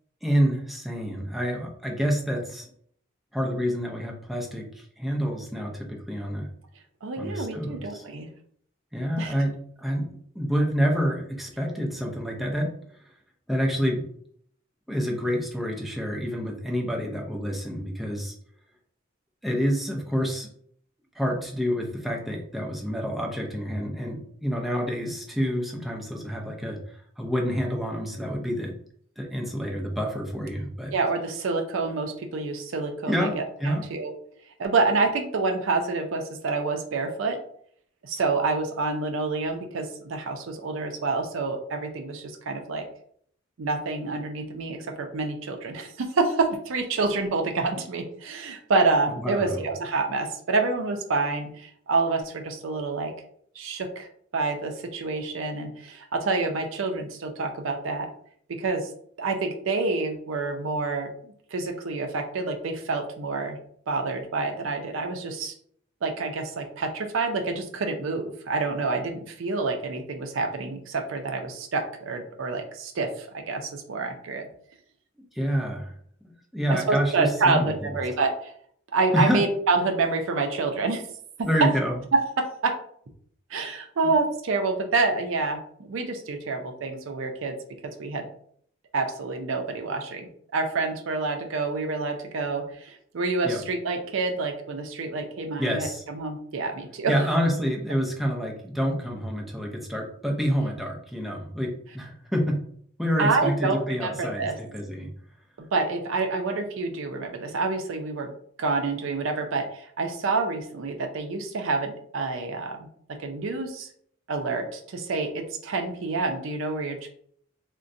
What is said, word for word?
Insane. I I guess that's part of the reason that we have plastic handles now typically on the Oh, on the yeah, we do, don't stoves. we? Yeah, I I would've never expected something like that. That that actually is a great story to share even with anybody that will listen because it is, of course, part to do with the fact that that was a metal object in your hand, and, you know, nowadays too, sometimes those will have, like, a a wooden handle on 'em, so that would be the the insulator, the buffer for you, but Yeah, or the silicone, most people use silicone, I Yep, guess, now yep. too. Uh, but and I think the one positive was is that I was barefoot, so I was on linoleum because the house was older as well, so everything was just kind of, like, nothing underneath of me except for many children. three children holding on to me. But, uh, it was yeah, it Wow. was a hot mess, but everyone was fine. All of us were just a little, like, shook by the situation, and I'll tell you, my children still talk about that because I think they were more physically affected, like, they felt more bothered by it than I did. I was just, like, I guess, like, petrified, like, I just couldn't move. I don't know, I didn't feel like anything was happening except for that I was stuck or or, like, stiff, I guess, is more accurate. Yeah. I Yeah, suppose gosh, it's a there's so childhood many memory, things. but I I made a childhood memory for my children. There you go. Oh, it's terrible, but that yeah, we just do terrible things when we were kids because we had absolutely nobody watching. Our friends were allowed to go, we were allowed to go. Were you a Yep. streetlight kid? Like, when the streetlight came on, you had to Yes. come home? Yeah, me too. Yeah, honestly, it was kinda like, "Don't come home until it gets dark, but be home at dark," you know? We we were I expected to don't be remember outside and this, stay busy. but if I I wonder if you do remember this. Obviously, we were gone and doing whatever, but I saw recently that they used to have an a, um, like, a news alert to say, "It's ten PM." Do you know where your ch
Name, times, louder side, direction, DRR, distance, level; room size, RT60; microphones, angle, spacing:
voice 1, 0.2-2.7 3.3-6.5 7.2-8.0 8.9-12.7 13.5-14.1 14.9-18.3 19.4-20.5 21.2-26.8 27.2-28.7 29.2-30.9 33.1-33.8 49.1-49.6 75.3-75.9 76.5-77.9 79.1-79.4 81.5-82.0 93.4-93.6 95.6-96.0 97.1-102.6 103.0-105.1, equal, ahead, -1 dB, 0.4 m, -28 dB
voice 2, 7.0-8.3 9.2-9.3 30.9-34.1 34.6-37.4 38.0-42.9 43.6-53.1 53.6-54.1 54.3-58.1 58.6-58.9 59.2-63.6 63.9-65.5 66.0-74.5 76.7-78.5 78.9-81.0 81.4-81.7 82.1-82.7 83.5-87.6 88.0-88.3 88.9-90.3 90.5-97.3 103.2-104.6 105.7-108.3 108.6-112.9 113.2-113.9 114.3-117.1, right 3 dB, 75° right, 4 dB, 0.5 m, -27 dB
3.7 x 2.1 x 2.5 m, 0.63 s
head